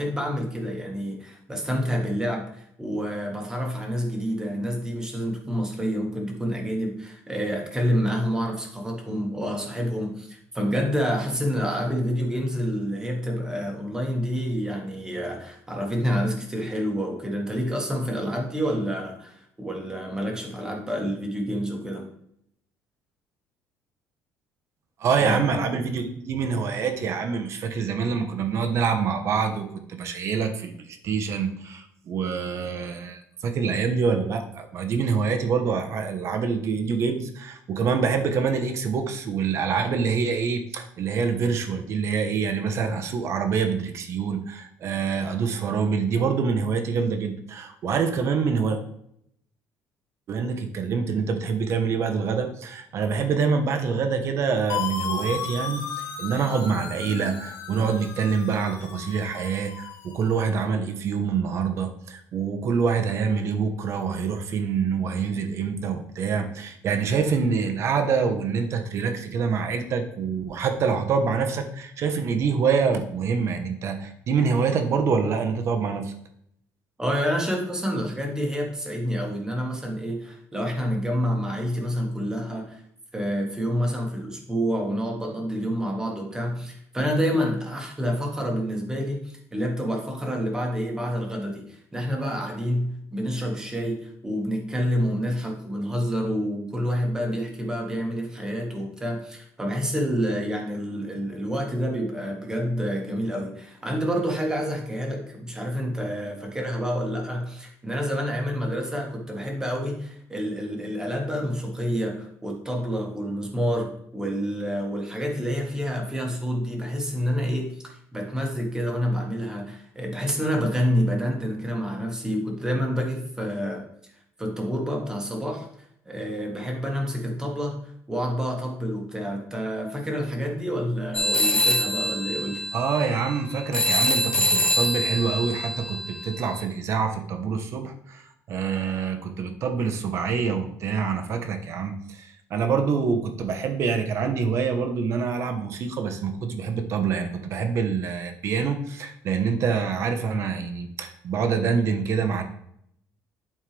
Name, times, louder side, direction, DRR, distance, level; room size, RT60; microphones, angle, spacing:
voice 1, 0.0-22.1 25.2-25.4 77.0-82.8 83.1-123.8 124.4-125.7 126.1-127.8 128.1-132.6, equal, 10° right, 0 dB, 1.6 m, -28 dB
voice 2, 25.0-48.8 50.3-76.1 132.7-152.4, right 5 dB, 50° right, 6 dB, 1.0 m, -26 dB
sound 1, 54.7-60.5, left 6 dB, 75° left, 1.3 m, -35 dB
sound 2, 131.1-136.6, left 1 dB, 10° left, 0.9 m, -25 dB
11.0 x 4.5 x 3.4 m, 0.73 s
cardioid pair, 140°, 6 cm